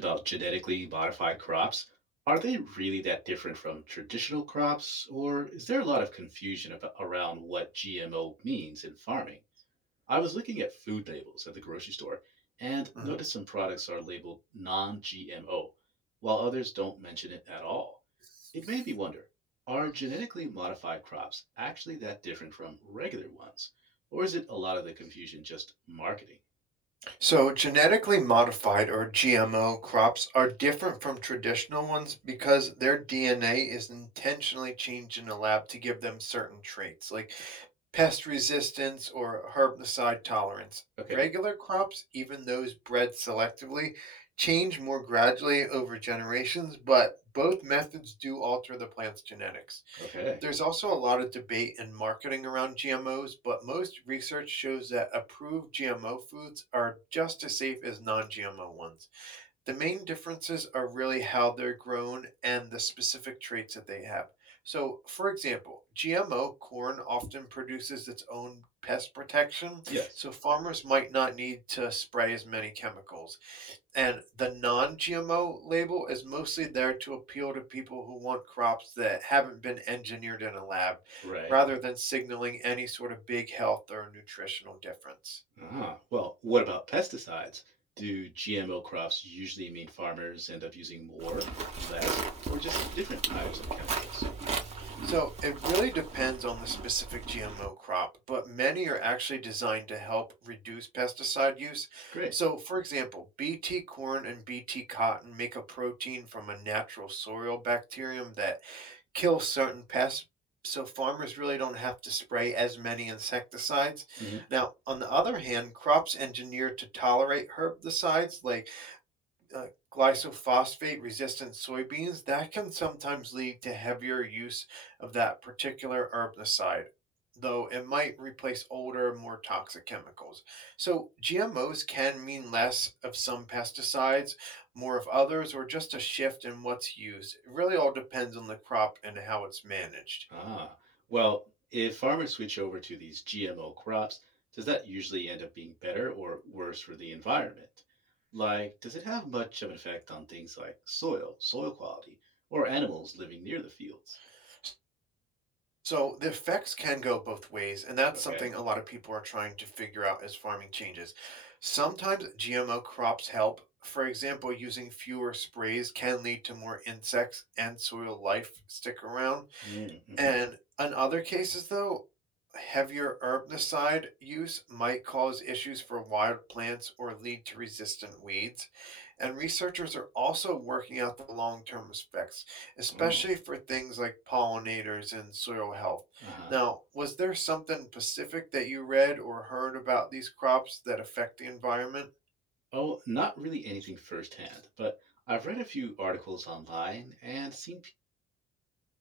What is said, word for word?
about genetically modified crops, are they really that different from traditional crops, or is there a lot of confusion about, around what G M O means in farming? I was looking at food labels at the grocery store and Mhm. noticed some products are labeled non G M O, while others don't mention it at all. It made me wonder, are genetically modified crops actually that different from regular ones? Or is it a lot of the confusion just marketing? So, genetically modified or G M O crops are different from traditional ones because their D N A is intentionally changed in a lab to give them certain traits, like pest resistance or herbicide tolerance. Okay. Regular crops, even those bred selectively, change more gradually over generations, but both methods do alter the plant's genetics. Okay. There's also a lot of debate and marketing around G M Os, but most research shows that approved G M O foods are just as safe as non G M O ones. The main differences are really how they're grown and the specific traits that they have. So, for example, G M O corn often produces its own pest protection, Yes. so farmers might not need to spray as many chemicals. And the non G M O label is mostly there to appeal to people who want crops that haven't been engineered in a lab, Right. rather than signaling any sort of big health or nutritional difference. Ah, well, what about pesticides? Do G M O crops usually mean farmers end up using more, less, or just different types of chemicals? So it really depends on the specific G M O crop, but many are actually designed to help reduce pesticide use. Great. So, for example, B T corn and B T cotton make a protein from a natural soil bacterium that kills certain pests. So farmers really don't have to spray as many insecticides. Hmm. Now, on the other hand, crops engineered to tolerate herbicides like uh, glyphosate resistant soybeans, that can sometimes lead to heavier use of that particular herbicide, though it might replace older, more toxic chemicals. So, G M Os can mean less of some pesticides, more of others, or just a shift in what's used. It really all depends on the crop and how it's managed. Ah, well, if farmers switch over to these G M O crops, does that usually end up being better or worse for the environment? Like, does it have much of an effect on things like soil, soil quality, or animals living near the fields? So the effects can go both ways, and that's Okay. something a lot of people are trying to figure out as farming changes. Sometimes G M O crops help. For example, using fewer sprays can lead to more insects and soil life stick around. Mm-hmm. And in other cases, though, heavier herbicide use might cause issues for wild plants or lead to resistant weeds. And researchers are also working out the long term effects, Oh, especially for things like pollinators and soil health. uh-huh. Now, was there something specific that you read or heard about these crops that affect the environment? Oh, not really anything firsthand, but I've read a few articles online and seen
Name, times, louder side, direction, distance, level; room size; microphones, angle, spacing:
voice 1, 0.0-1.8 2.3-9.4 10.1-12.2 12.6-15.7 16.2-18.0 18.5-19.2 19.7-23.7 24.1-26.4 41.0-41.2 50.0-50.4 69.9-70.2 81.2-81.5 85.6-87.6 88.0-91.4 91.8-94.3 102.1-102.3 114.2-114.4 140.3-141.4 141.7-144.2 144.5-147.6 148.3-152.1 152.5-154.2 158.3-158.5 169.6-170.3 182.9-183.2 186.2-186.6 192.7-194.9 195.3-197.9, right 2 dB, 75° right, 0.9 m, -35 dB
voice 2, 18.4-18.7 27.1-37.7 37.9-40.8 41.1-47.1 47.3-85.4 94.7-110.2 110.6-119.0 119.5-126.8 127.4-140.2 154.1-154.7 155.8-163.5 163.8-169.9 170.2-172.0 172.5-192.1 193.8-193.9, right 3 dB, 60° right, 1.3 m, -32 dB
Livestock farm animals working animals, 91.2-97.7, right 4 dB, 40° right, 0.8 m, -36 dB
3.1 x 2.2 x 2.2 m
cardioid pair, 110°, 17 cm